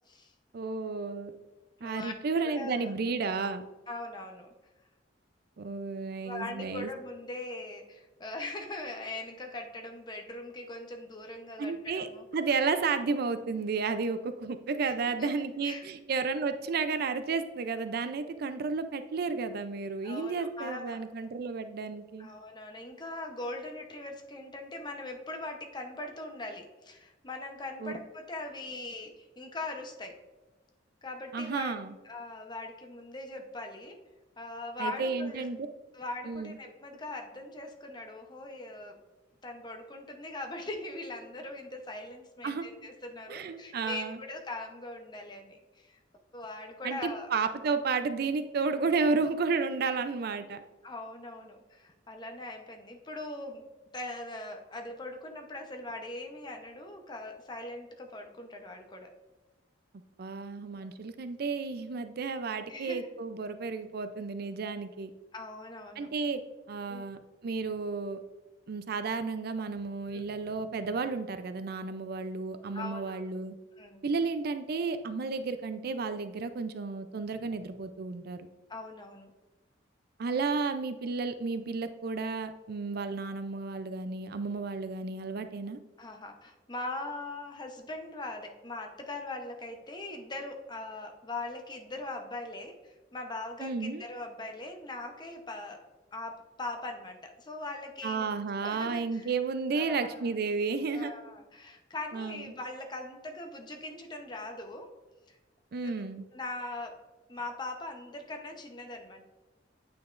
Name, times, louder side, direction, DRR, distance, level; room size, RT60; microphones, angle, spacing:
voice 1, 0.5-1.3 1.8-3.6 5.6-6.9 11.6-22.3 27.8-27.9 31.3-31.9 34.8-35.6 36.3-36.6 42.4-42.6 43.3-44.2 46.8-50.6 60.2-65.1 66.0-66.4 66.7-68.2 68.7-73.5 74.0-78.4 80.2-85.8 93.6-94.0 98.0-101.1 102.1-102.5 105.7-106.2, right 4 dB, 55° right, 10 dB, 0.4 m, -32 dB
voice 2, 1.8-2.1 2.5-3.0 3.9-4.5 6.2-12.2 14.8-15.3 15.6-15.9 20.0-21.0 22.2-30.2 31.0-31.7 32.0-34.0 34.4-35.5 35.9-39.0 39.4-46.0 46.3-47.3 50.8-53.6 53.9-59.1 60.8-61.2 62.7-63.1 65.3-66.1 66.9-67.1 70.1-70.2 72.7-73.2 73.8-74.1 78.7-79.3 86.0-95.8 96.1-98.3 98.6-99.3 99.7-100.3 100.9-104.9 105.3-105.4 105.8-106.0 106.3-107.0 107.3-109.3, left 2 dB, 25° left, 3 dB, 0.8 m, -41 dB
8.7 x 5.8 x 2.5 m, 1.1 s
head